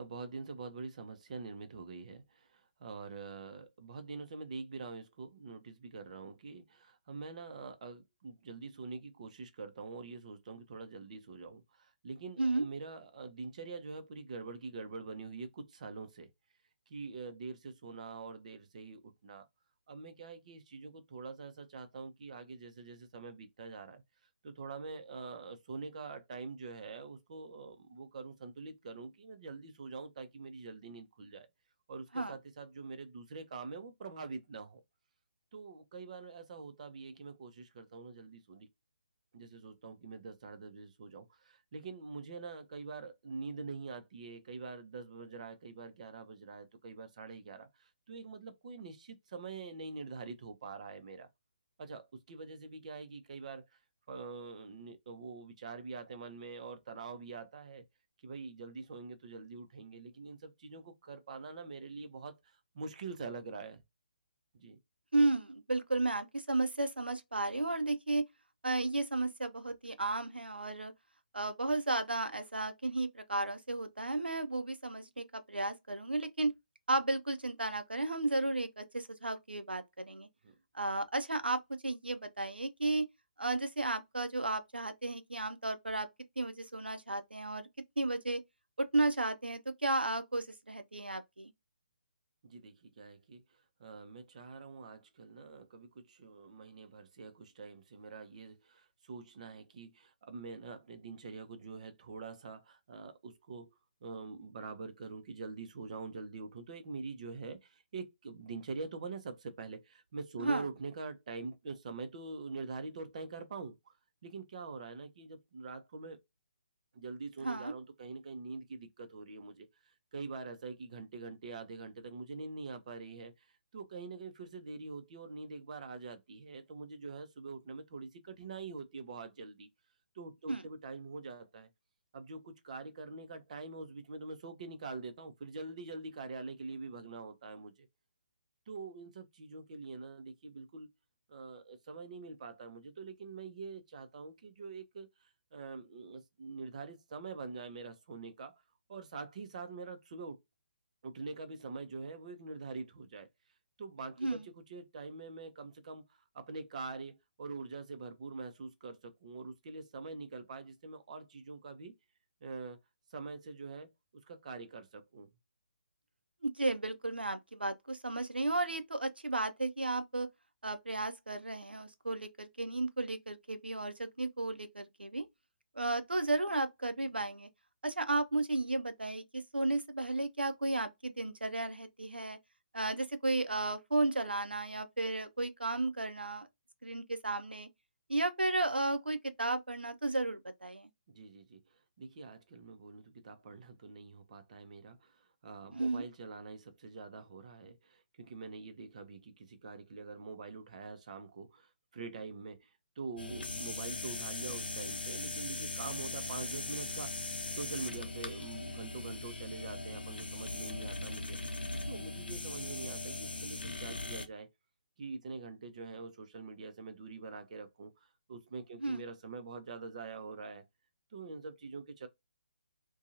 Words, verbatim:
बहुत दिन से बहुत बड़ी समस्या निर्मित हो गई है और अ, बहुत दिनों से मैं देख भी रहा हूँ इसको, नोटिस भी कर रहा हूँ कि मैं ना अ अ, जल्दी सोने की कोशिश करता हूँ और ये सोचता हूँ कि थोड़ा जल्दी सो जाऊँ। लेकिन हुँ, मेरा अ, दिनचर्या जो है पूरी गड़बड़ की गड़बड़ बनी हुई है कुछ सालों से कि अ, देर से सोना और देर से ही उठना। अब मैं क्या है कि इस चीज़ों को थोड़ा-सा ऐसा चाहता हूँ कि आगे जैसे-जैसे समय बीतता जा रहा है, तो थोड़ा मैं अ, सोने का टाइम जो है उसको अ, वो करूँ संतुलित करूँ कि मैं जल्दी सो जाऊँ ताकि मेरी जल्दी नींद खुल जाए और उसके हाँ, साथ ही साथ जो मेरे दूसरे काम हैं वो प्रभावित ना हों। तो कई बार ऐसा होता भी है कि मैं कोशिश करता हूँ ना जल्दी सोने की, जैसे सोचता हूँ कि मैं दस साढ़े दस बजे सो जाऊँ। लेकिन मुझे ना कई बार नींद नहीं आती है, कई बार दस बज रहा है, कई बार ग्यारह बज रहा है, तो कई बार साढ़े ग्यारह। तो एक मतलब कोई निश्चित समय नहीं निर्धारित हो पा रहा है मेरा। अच्छा, उसकी वजह से भी क्या है कि कई बार फ नि वो विचार भी आते हैं मन में और तनाव भी आता है कि भई जल्दी सोएँगे तो जल्दी उठेंगे। लेकिन इन सब चीज़ों को कर पाना ना मेरे लिए बहुत मुश्किल सा लग रहा है। जी। हुँ, बिल्कुल मैं आपकी समस्या समझ पा रही हूँ और देखिए अ, ये समस्या बहुत ही आम है और अ, बहुत ज़्यादा ऐसा किन्हीं प्रकारों से होता है, मैं वो भी समझने का प्रयास करूँगी, लेकिन आप बिल्कुल चिंता ना करें, हम ज़रूर एक अच्छे सुझाव की भी बात करेंगे। हुँ। अ, अच्छा आप मुझे ये बताइए कि अ, जैसे आपका जो आप चाहते हैं कि आम तौर पर आप कितनी बजे सोना चाहते हैं और कितनी बजे उठना चाहते हैं, तो क्या अ, कोशिश रहती है आपकी? जी देखिए, क्या है कि अ, मैं चाह रहा हूँ आजकल ना कभी कुछ महीने भर से या कुछ टाइम से मेरा ये सोचना है कि अब मैं ना अपने दिनचर्या को जो है थोड़ा-सा अ, उसको अ, बराबर करूँ कि जल्दी सो जाऊँ, जल्दी उठूँ। तो एक मेरी जो है एक दिनचर्या तो बने सबसे पहले। मैं सोने और हाँ, उठने का टाइम समय तो निर्धारित और तय कर पाऊँ। लेकिन क्या हो रहा है ना कि जब रात को मैं जल्दी सोने जा हाँ, रहा हूँ तो कहीं न कहीं नींद की दिक्कत हो रही है मुझे। कई बार ऐसा है कि घंटे-घंटे, आधे घंटे तक मुझे नींद नहीं आ पा रही है। तो कहीं न कहीं फिर से देरी होती है और नींद एक बार आ जाती है तो मुझे जो है सुबह उठने में थोड़ी-सी कठिनाई होती है बहुत जल्दी। तो हुँ, उठते-उठते भी टाइम हो जाता है। अब जो कुछ कार्य करने का टाइम है उस बीच में तो मैं सो के निकाल देता हूँ। फिर जल्दी-जल्दी कार्यालय के लिए भी भगना होता है मुझे। तो इन सब चीज़ों के लिए ना देखिए बिल्कुल अ, समय नहीं मिल पाता है मुझे तो लेकिन मैं ये चाहता हूँ कि जो एक अ, उम, स निर्धारित समय बन जाए मेरा सोने का और साथ ही साथ मेरा सुबह उठ उठने का भी समय जो है वो एक निर्धारित हो जाए। तो बाकी हुँ। बचे-कुचे टाइम में मैं कम से कम अपने कार्य और ऊर्जा से भरपूर महसूस कर सकूँ और उसके लिए समय निकल पाए जिससे मैं और चीज़ों का भी अ, समय से जो है उसका कार्य कर सकूँ। जी, बिल्कुल, मैं आपकी बात को समझ रही हूँ और ये तो अच्छी बात है कि आप अ, प्रयास कर रहे हैं उसको लेकर के, नींद को लेकर के भी और जगने को लेकर के भी। अ, तो ज़रूर आप कर भी पाएँगे। अच्छा, आप मुझे ये बताइए कि सोने से पहले क्या कोई आपकी दिनचर्या रहती है? अ, जैसे कोई अ, फ़ोन चलाना या फिर कोई काम करना स्क्रीन के सामने या फिर अ, कोई किताब पढ़ना? तो ज़रूर बताइए। जी, जी, जी। देखिए, आजकल मैं बोलूँ तो किताब पढ़ना तो नहीं हो पाता है मेरा। अ, हुँ, मोबाइल चलाना ही सबसे ज़्यादा हो रहा है, क्योंकि मैंने ये देखा भी कि किसी कार्य के लिए अगर मोबाइल उठाया शाम को फ्री टाइम में, तो मोबाइल तो उठा लिया उस टाइम पे, लेकिन देखिए काम होता है पाँच दस मिनट का, सोशल मीडिया पे उम, घंटों-घंटों चले जाते हैं, अपन को समझ में ही नहीं आता मुझे। तो मुझे ये समझ में नहीं आता कि इसके लिए फिर क्या किया जाए, कि इतने घंटे जो हैं वो सोशल मीडिया से मैं दूरी बना के रखूँ, उसमें क्योंकि हुँ। मेरा समय बहुत ज़्यादा ज़ाया हो रहा है। तो इन सब चीज़ों के चल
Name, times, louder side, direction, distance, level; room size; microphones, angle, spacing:
voice 1, 0.0-16.3 16.9-19.5 19.9-24.0 24.4-31.5 31.9-34.8 35.5-38.7 39.3-51.3 51.8-53.6 54.1-57.8 58.2-63.8 64.5-64.8 80.4-80.5 92.4-93.4 93.8-103.7 104.0-113.9 114.2-116.2 116.9-119.7 120.1-123.3 123.7-129.7 130.1-131.7 132.1-137.9 138.7-140.9 141.3-148.6 148.9-150.4 151.0-153.3 153.8-156.0 156.3-161.9 162.4-162.8 163.1-163.9 164.3-165.3 191.1-191.6 192.0-202.7 203.0-207.2 207.5-211.4 211.8-214.5 215.0-217.9 218.3-220.6 221.1-222.1, right 4 dB, 45° right, 0.6 m, -45 dB
voice 2, 65.1-68.3 68.6-70.9 71.3-76.5 76.9-80.3 80.7-83.1 83.4-86.1 86.4-87.7 88.0-88.4 88.8-91.5 110.4-110.6 117.4-117.7 130.5-130.6 154.2-154.5 166.4-170.3 170.6-175.3 175.8-177.5 177.8-182.4 182.7-186.5 186.8-187.7 188.1-190.9 195.7-196.0 218.8-219.1, right 2 dB, 85° right, 0.6 m, -33 dB
sound 1, 203.2-214.3, left 2 dB, 75° left, 0.5 m, -40 dB
2.7 x 2.3 x 2.5 m
figure-of-eight pair, 140°, 5 cm